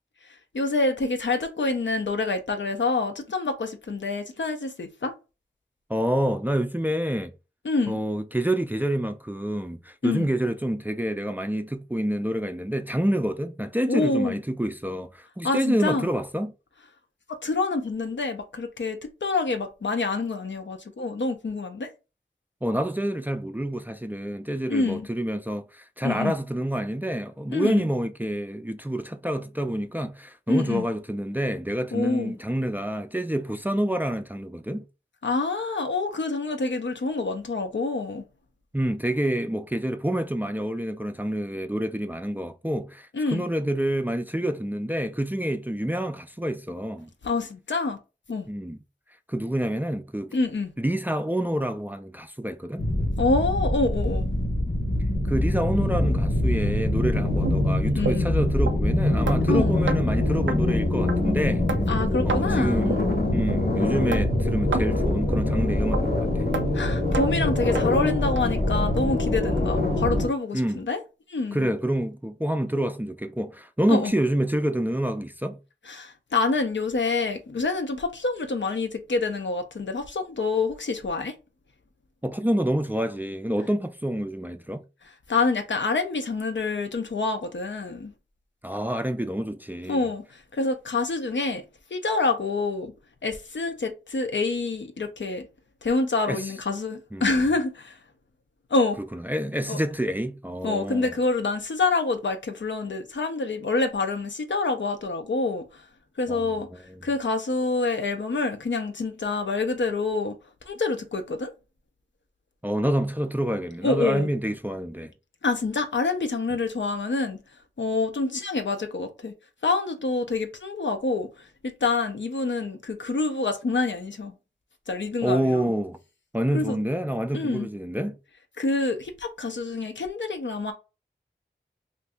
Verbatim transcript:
요새 되게 잘 듣고 있는 노래가 있다 그래서 추천받고 싶은데 추천해 줄 수 있어? 어, 나 요즘에, 응, 어, 계절이 계절인 만큼, 요즘 응. 계절에 좀 되게 내가 많이 듣고 있는 노래가 있는데, 장르거든? 나 재즈를 좀 많이 오, 듣고 있어. 혹시 아, 재즈 음악 진짜? 들어봤어? 아, 들어는 봤는데 막 그렇게 특별하게 막 많이 아는 건 아니어가지고 너무 궁금한데? 어, 나도 재즈를 잘 모르고 사실은 재즈를 뭐 응, 들으면서 잘 응, 응, 알아서 듣는 거 아닌데, 어, 우연히 응, 뭐 이렇게 유튜브로 찾다가 듣다 보니까 너무 응, 응. 좋아가지고 듣는데, 내가 듣는 오, 장르가 재즈의 보사노바라는 장르거든? 아, 오, 그 장르 되게 노래 좋은 거 많더라고. 음, 되게 뭐 계절에 봄에 좀 많이 어울리는 그런 장르의 노래들이 많은 것 같고 그 응, 노래들을 많이 즐겨 듣는데 그 중에 좀 유명한 가수가 있어. 아, 진짜? 어, 음, 그 누구냐면은 그 응, 응. 리사 오노라고 하는 가수가 있거든. 오, 오, 오, 오. 그 리사 오노라는 가수의 노래를 한번 너가 응, 유튜브에 찾아서 응. 들어보면은 아마 들어보면은 많이 들어본 노래일 것 같은데 아, 어, 그렇구나. 지금 음, 요즘에 들으면 제일 좋은 그런 장르의 음악인 것 같아. 봄이랑 되게 잘 어울린다고 하니까 너무 기대된다. 바로 들어보고 음, 싶은데? 응, 그래. 그럼 그꼭 한번 들어봤으면 좋겠고 너는 어, 혹시 어. 요즘에 즐겨 듣는 음악이 있어? 나는 요새, 요새는 좀 팝송을 좀 많이 듣게 되는 것 같은데, 팝송도 혹시 좋아해? 어, 팝송도 너무 좋아하지. 근데 어떤 팝송 요즘 많이 들어? 나는 약간 알앤비 장르를 좀 좋아하거든. 아, 알앤비 너무 좋지. 어, 그래서 가수 중에 시저라고 에스 제트 에이 이렇게 대문자로 있는 S, 가수, 음, 어, 그렇구나. 어, 에스제이에이? 어, 근데 어, 그거를 난 스자라고 막 이렇게 불렀는데 사람들이 원래 발음은 시저라고 하더라고. 그래서 어, 그 가수의 앨범을 그냥 진짜 말 그대로 통째로 듣고 있거든? 어, 나도 한번 찾아 들어봐야겠네. 오, 나도 오. 알앤비 되게 좋아하는데. 아, 진짜? 알앤비 장르를 좋아하면은, 어, 좀 취향에 맞을 것 같아. 사운드도 되게 풍부하고, 일단 이분은 그 그루브가 장난이 아니셔. 진짜 리듬감이랑. 오, 완전 그래서, 좋은데? 나 완전 음, 궁금해지는데? 그 힙합 가수 중에 켄드릭 라마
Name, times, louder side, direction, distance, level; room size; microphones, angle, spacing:
voice 1, 0.5-5.1 7.6-8.0 10.0-10.3 13.9-14.4 15.4-16.1 17.3-21.9 24.7-25.1 26.0-26.3 27.5-27.9 30.5-30.9 31.9-32.4 35.2-38.2 43.1-43.5 47.2-48.0 48.3-48.5 50.3-50.7 53.2-54.3 57.9-58.3 59.5-59.7 61.9-63.0 66.7-71.0 71.3-71.7 73.9-74.1 75.9-81.3 85.0-88.1 89.9-91.6 91.9-92.9 93.2-95.5 95.8-98.0 98.7-99.0 99.7-99.8 100.6-105.8 106.2-110.4 110.7-111.5 113.8-114.3 115.4-117.4 117.8-119.3 119.6-124.3 124.9-125.6 126.5-126.8 127.3-127.7 128.6-130.7, left 3 dB, 75° left, 0.6 m, -27 dB
voice 2, 5.9-7.3 7.9-16.5 22.6-34.8 38.7-47.1 48.5-48.8 49.3-50.3 50.8-52.8 55.3-61.6 62.3-63.0 63.3-66.5 70.5-70.8 71.5-75.6 82.2-84.8 88.6-90.1 96.3-96.4 97.1-97.3 99.0-101.1 106.3-106.5 112.6-115.1 125.2-126.0 126.3-128.2, right 1 dB, 10° right, 0.3 m, -27 dB
sound 1, 52.8-70.3, left 1 dB, 55° left, 0.9 m, -24 dB
sound 2, 57.5-57.6 58.1-58.2 58.7-58.8 59.3-59.4 59.9-60.0 60.5-60.6 61.1-61.2 61.7-61.8 62.3-62.4 62.9-63.0 63.5-63.6 64.1-64.2 64.7-64.9 65.3-65.5 65.9-66.0 66.5-66.7 67.1-67.3 67.8-67.9 68.4-68.5 69.0-69.1 69.6-69.7 70.2-70.3, right 3 dB, 85° right, 0.5 m, -29 dB
2.7 x 2.6 x 3.4 m
wide cardioid pair, 55°, 19 cm